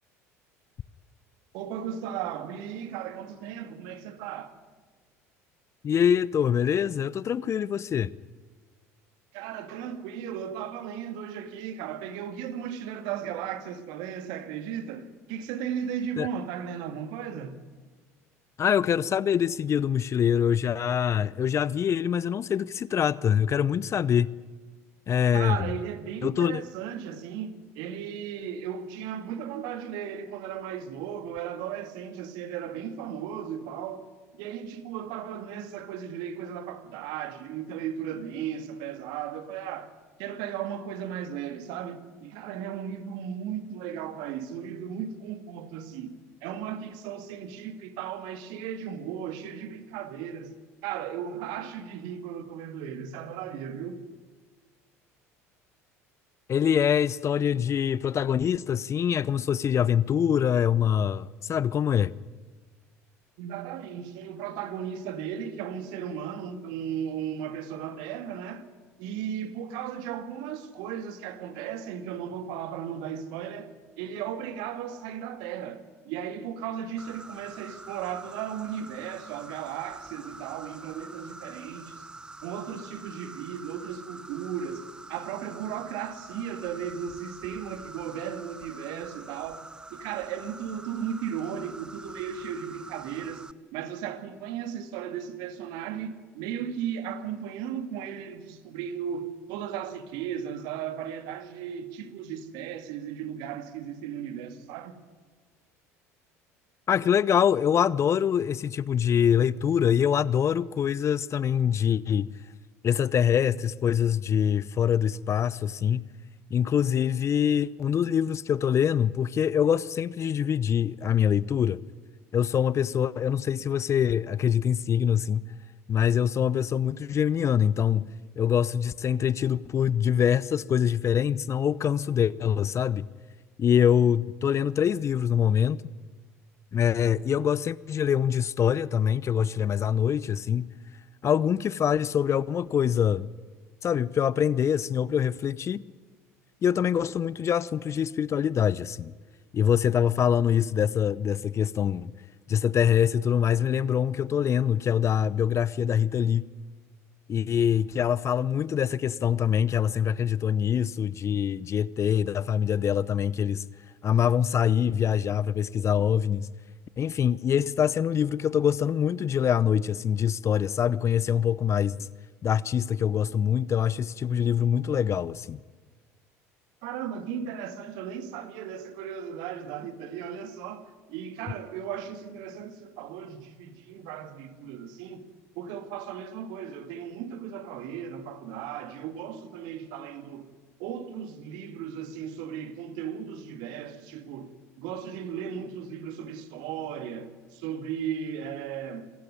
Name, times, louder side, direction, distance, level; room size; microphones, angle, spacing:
voice 1, 1.5-4.6 9.3-17.6 25.3-34.1 34.4-39.9 40.2-50.5 50.8-54.0 57.5-57.6 63.4-68.7 69.0-73.7 74.0-82.1 82.4-89.6 89.9-93.5 93.7-105.0 176.8-185.3 185.6-190.5 190.8-199.1, right 9 dB, 60° right, 2.0 m, -36 dB
voice 2, 5.8-8.1 16.2-16.3 18.6-24.4 25.1-25.7 26.2-26.6 56.5-62.1 106.9-112.3 112.8-116.0 116.5-121.8 122.3-125.4 125.9-128.1 128.4-133.1 133.6-135.8 136.7-140.7 141.2-143.3 143.8-145.8 146.6-149.1 149.5-152.1 152.5-156.5 157.3-163.6 164.0-166.5 167.0-171.9 172.4-175.6, left 8 dB, 35° left, 0.7 m, -24 dB
Insect, 77.0-93.5, right 2 dB, 10° right, 0.7 m, -46 dB
26.5 x 15.5 x 9.7 m
figure-of-eight pair, 65°, 8 cm